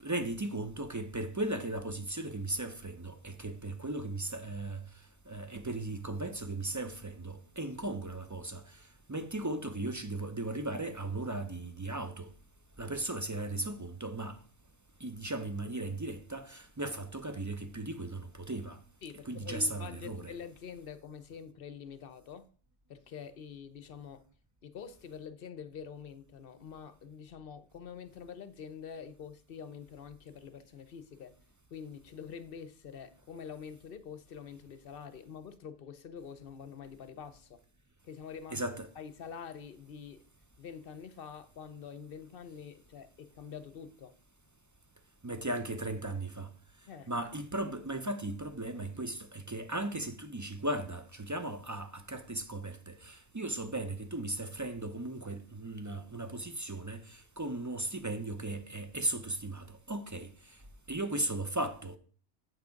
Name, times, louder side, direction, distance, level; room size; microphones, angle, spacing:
voice 1, 0.0-4.8 5.3-12.3 12.8-14.4 15.0-18.8 19.2-20.3 38.5-38.9 45.2-46.5 47.1-60.6 60.9-62.0, right 2 dB, 30° right, 0.3 m, -37 dB
voice 2, 19.0-22.5 22.9-24.2 24.6-31.3 31.7-37.6 38.0-38.6 39.0-40.2 40.6-44.1 46.9-47.1, left 7 dB, 55° left, 0.8 m, -46 dB
7.3 x 6.0 x 5.1 m
omnidirectional pair, 1.2 m